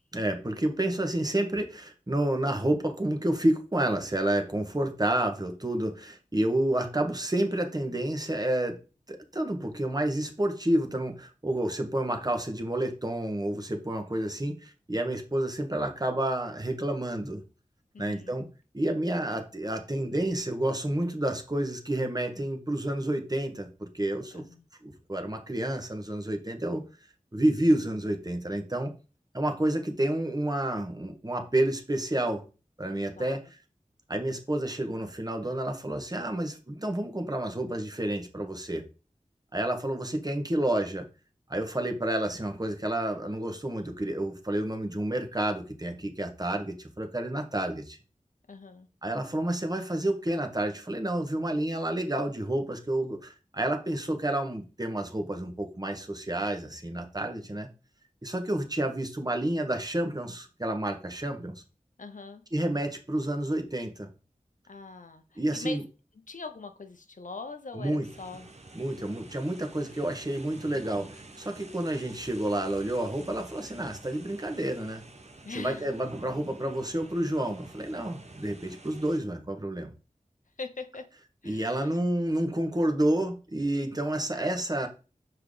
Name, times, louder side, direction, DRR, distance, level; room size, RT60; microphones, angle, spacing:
voice 1, 0.1-8.8 9.1-17.4 18.0-18.5 18.7-24.4 24.8-26.8 27.3-28.9 29.3-32.4 32.8-33.6 34.1-38.9 39.5-41.1 41.5-48.0 49.0-57.7 58.2-61.6 62.5-64.1 65.4-65.8 67.7-68.1 68.7-75.0 75.5-79.9 81.4-84.9, right 1 dB, 30° right, 4 dB, 1.6 m, -29 dB
voice 2, 17.9-18.4 24.3-24.7 33.2-33.5 48.5-48.9 62.0-62.4 64.7-65.8 66.2-68.5 75.4-75.9 80.6-81.0 81.4-82.0, left 4 dB, 80° left, 7 dB, 1.0 m, -42 dB
sound 1, 68.0-79.2, right 2 dB, 55° right, 1.3 m, -49 dB
5.9 x 4.8 x 5.0 m, 0.33 s
wide cardioid pair, 40°, 13 cm